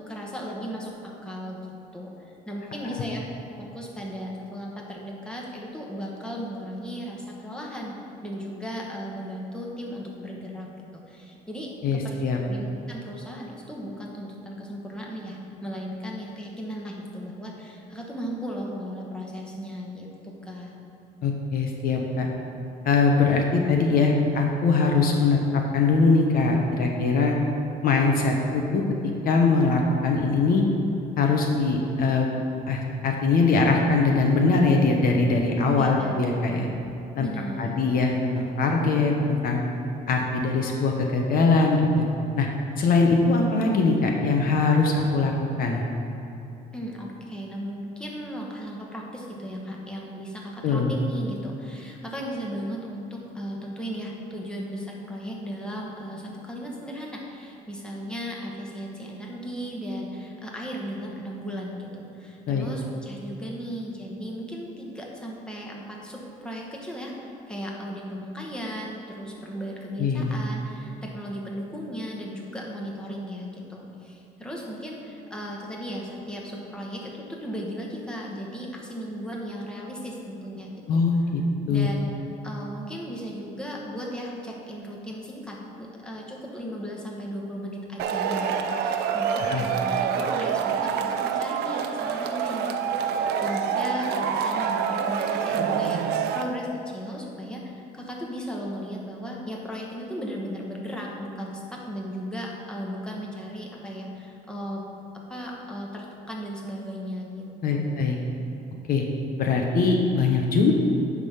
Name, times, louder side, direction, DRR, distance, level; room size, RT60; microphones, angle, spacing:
voice 1, 0.0-1.6 1.9-3.2 3.6-8.0 8.2-12.2 12.5-20.7 35.8-36.2 37.2-37.8 46.7-81.0 81.7-82.1 82.4-104.8 105.1-108.0, equal, 5° left, -2 dB, 1.3 m, -36 dB
voice 2, 11.8-12.4 21.2-22.3 22.8-27.3 27.8-30.6 31.2-32.3 32.7-36.7 37.2-37.3 37.6-39.6 40.1-42.1 42.4-42.5 42.8-45.3 45.6-45.8 50.6-50.9 62.5-62.7 70.0-70.4 80.9-81.4 81.7-81.9 89.4-89.6 107.6-108.2 108.9-109.0 109.4-110.7, left 4 dB, 60° left, 1 dB, 0.9 m, -22 dB
Male speech man speaking / Shout / Clapping, 88.0-96.4, right 7 dB, 75° right, 0.5 m, -26 dB
9.7 x 3.7 x 5.7 m, 2.9 s
cardioid pair, 110°, 17 cm